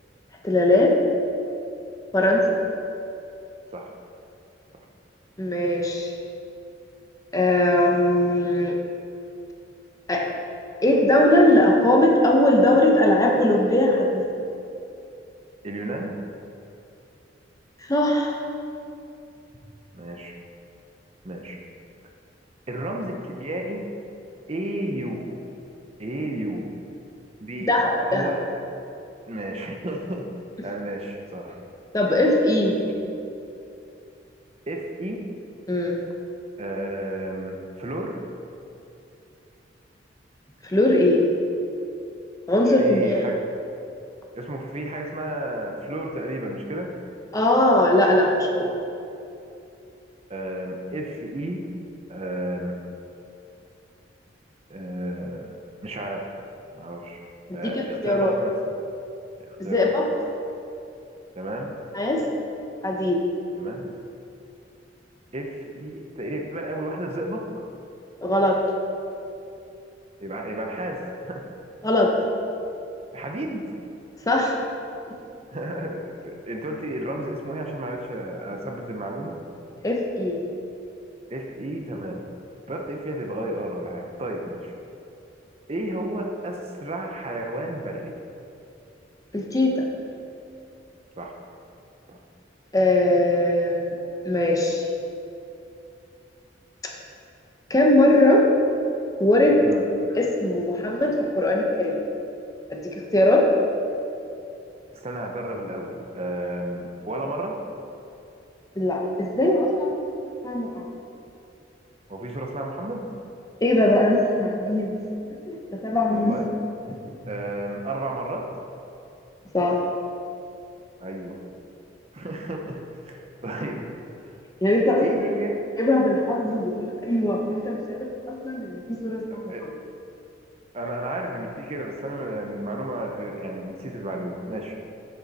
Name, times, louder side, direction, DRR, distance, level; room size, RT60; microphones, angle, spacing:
voice 1, 0.4-0.9 2.1-2.4 5.4-6.1 7.3-8.8 10.1-10.3 10.8-14.2 17.9-18.4 27.7-28.3 31.9-32.8 35.7-36.0 40.6-41.3 42.5-43.2 47.3-48.7 57.5-57.7 58.0-58.3 59.6-60.0 61.9-62.2 62.8-63.2 68.2-68.6 71.8-72.2 74.3-74.6 79.8-80.4 89.3-89.8 92.7-93.9 94.2-94.8 97.7-98.5 99.2-99.6 100.1-102.0 102.7-103.5 108.8-110.0 110.4-110.9 113.6-115.0 115.5-116.3 119.5-119.8 124.6-125.1 125.8-129.5, left 1 dB, 20° left, 0 dB, 0.9 m, -20 dB
voice 2, 15.6-16.1 19.9-20.3 21.2-21.6 22.7-23.8 24.5-25.3 26.0-26.7 27.4-28.6 29.3-30.3 30.6-31.6 32.1-32.2 32.6-32.7 34.7-35.2 36.6-38.2 42.6-43.4 44.3-46.9 50.3-51.7 52.1-52.7 54.7-55.5 55.8-56.3 56.7-57.3 57.5-58.5 59.4-59.9 61.4-61.7 63.6-63.8 65.3-67.6 70.2-71.4 73.1-73.6 75.5-79.4 81.3-82.2 82.7-84.7 85.7-88.1 91.2-91.3 92.1-92.2 99.7-99.8 104.9-107.6 112.1-113.0 116.1-116.5 117.3-118.5 121.0-121.4 122.1-122.8 123.1-124.4 125.0-125.6 129.5-129.6 130.7-134.7, right 1 dB, 35° right, 1 dB, 0.7 m, -32 dB
9.2 x 6.5 x 4.2 m, 2.7 s
head